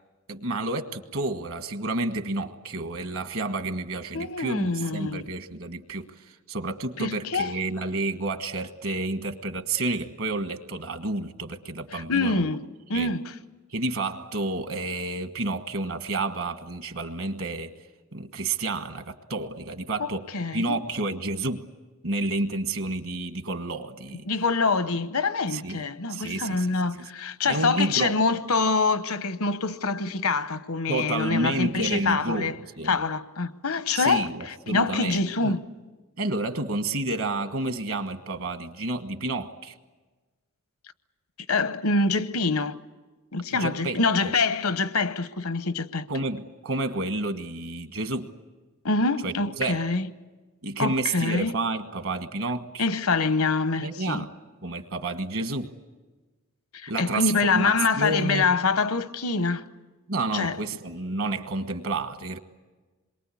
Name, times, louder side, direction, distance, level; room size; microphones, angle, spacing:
voice 1, 0.3-12.5 12.9-13.1 13.7-17.7 18.1-20.3 20.5-21.6 22.0-24.3 25.5-27.1 27.5-28.2 30.9-33.0 33.9-35.5 36.2-39.7 43.5-44.3 46.1-48.3 49.2-49.8 50.6-52.8 53.8-54.3 54.6-55.7 56.9-58.5 60.1-62.4, right 2 dB, 65° right, 1.5 m, -30 dB
voice 2, 4.1-5.3 7.0-7.5 11.9-12.6 12.9-13.3 20.0-20.1 20.3-20.7 24.2-32.6 32.8-35.6 41.5-42.7 43.3-46.1 48.8-50.1 50.8-51.5 52.8-54.3 56.7-59.7 60.3-60.6, left 4 dB, 70° left, 0.9 m, -25 dB
27.0 x 22.5 x 8.5 m
head